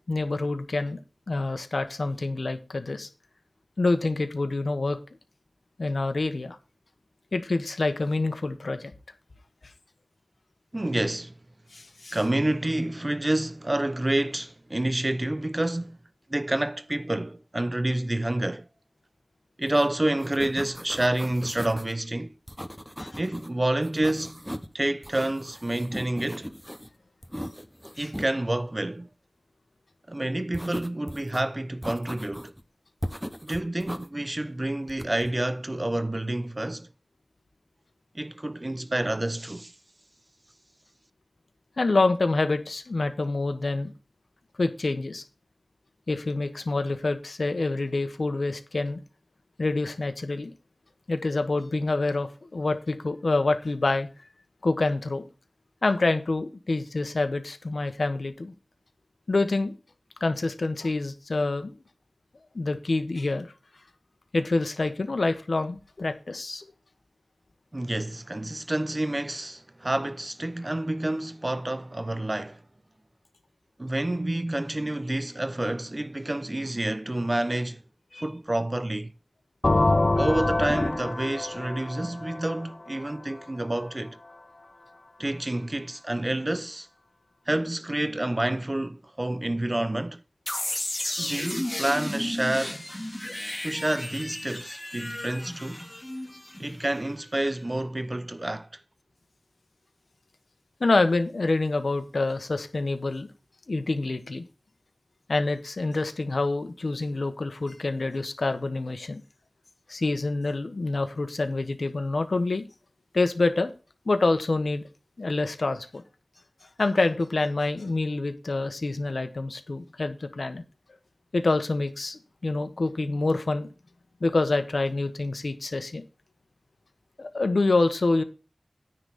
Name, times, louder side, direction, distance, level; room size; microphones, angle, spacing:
voice 1, 0.1-1.0 1.3-3.1 3.8-5.0 5.8-6.6 7.3-8.9 11.7-12.2 23.0-23.1 28.0-28.1 41.8-43.9 44.6-45.2 46.1-49.0 49.6-50.5 51.1-54.1 54.6-55.3 55.8-58.5 59.3-59.8 60.2-61.7 62.5-63.5 64.3-66.7 78.1-78.2 100.8-103.3 103.7-104.4 105.3-109.2 109.9-112.6 113.1-113.7 114.0-114.8 115.2-116.0 116.8-120.6 121.3-123.7 124.2-126.0 127.2-128.2, left 3 dB, 90° left, 1.2 m, -26 dB
voice 2, 10.7-11.3 12.1-16.0 16.3-18.7 19.6-22.3 23.2-24.4 24.7-26.5 28.0-29.1 30.1-32.5 33.4-36.9 38.1-39.7 67.7-72.6 73.8-77.8 78.2-79.1 80.2-84.2 85.2-86.9 87.5-90.2 91.2-92.8 93.6-95.8 96.6-98.7, right 1 dB, 35° right, 0.6 m, -28 dB
sound 1, 19.7-19.8 20.1-21.9 22.5-23.5 23.8-24.7 25.0-26.9 27.2-28.3 30.5-31.4 31.8-32.6 33.0-34.1 34.9-35.3, equal, 5° right, 0.9 m, -38 dB
sound 2, 79.6-83.4, left 2 dB, 45° left, 0.7 m, -25 dB
sound 3, 90.5-97.2, left 1 dB, 20° left, 2.0 m, -34 dB
9.8 x 4.0 x 7.3 m
wide cardioid pair, 55°, 0 cm